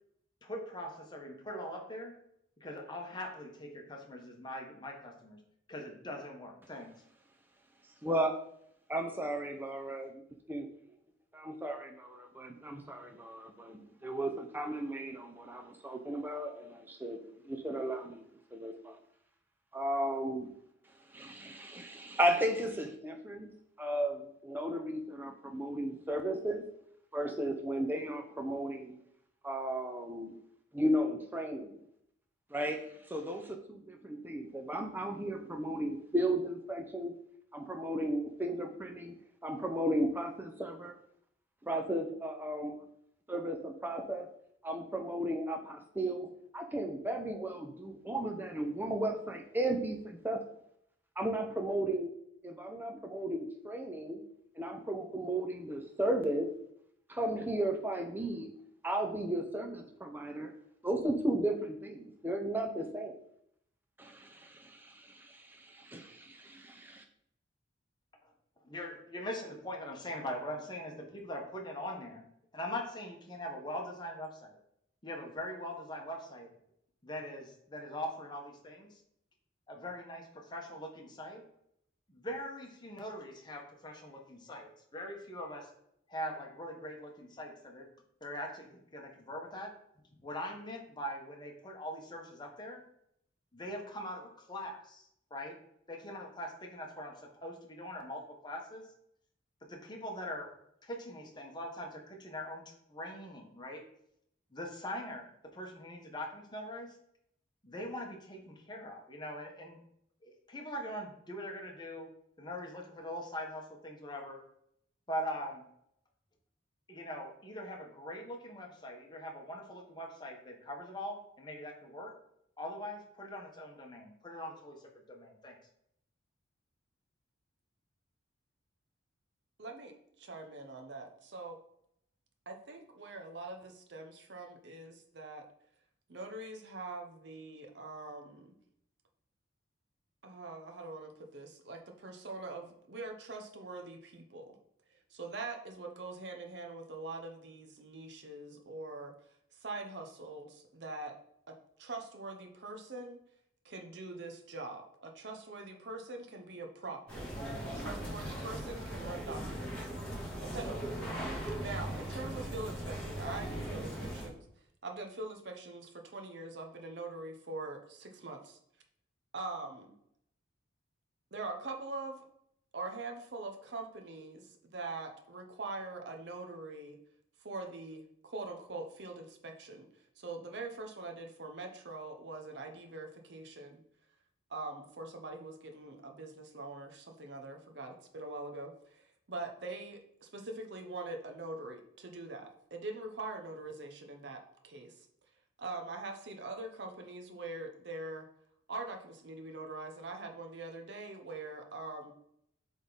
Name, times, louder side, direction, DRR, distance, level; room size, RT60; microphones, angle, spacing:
voice 1, 0.4-2.1 2.6-5.4 5.7-6.9 68.2-68.3 68.6-72.2 72.5-74.6 75.0-76.5 77.0-79.0 79.7-81.4 82.1-85.7 86.1-87.9 88.2-89.7 90.2-92.8 93.5-95.5 95.9-98.9 99.6-100.5 100.8-103.8 104.5-107.0 107.6-109.8 110.2-112.1 112.4-114.4 115.1-115.6 116.9-122.1 122.6-124.8 125.1-125.6, left 1 dB, 25° left, 1 dB, 1.1 m, -42 dB
voice 2, 8.9-10.1 10.5-10.6 11.3-17.2 17.5-19.0 19.7-20.5 21.1-23.5 23.8-26.6 27.1-29.0 29.4-30.4 30.7-31.8 32.5-37.1 37.5-39.2 39.4-40.9 41.6-42.7 43.3-44.3 44.6-46.3 46.5-50.4 51.2-52.1 52.4-54.2 54.6-56.5 57.1-58.5 58.8-60.5 60.8-63.2 64.0-67.0, right 1 dB, 10° right, 4 dB, 0.6 m, -35 dB
voice 3, 129.6-129.9 130.2-131.6 132.5-135.5 136.1-138.5 140.2-144.6 145.1-149.1 149.5-151.2 151.5-153.2 153.6-157.3 157.7-159.9 160.4-160.8 161.6-164.5 164.8-168.6 169.3-169.9 171.3-172.2 172.7-177.0 177.4-179.9 180.2-183.8 184.5-195.1 195.6-198.3 198.7-202.1, right 3 dB, 60° right, 4 dB, 0.8 m, -43 dB
sound 1, 157.1-164.3, right 1 dB, 5° left, 2.5 m, -39 dB
7.7 x 3.6 x 4.0 m, 0.73 s
head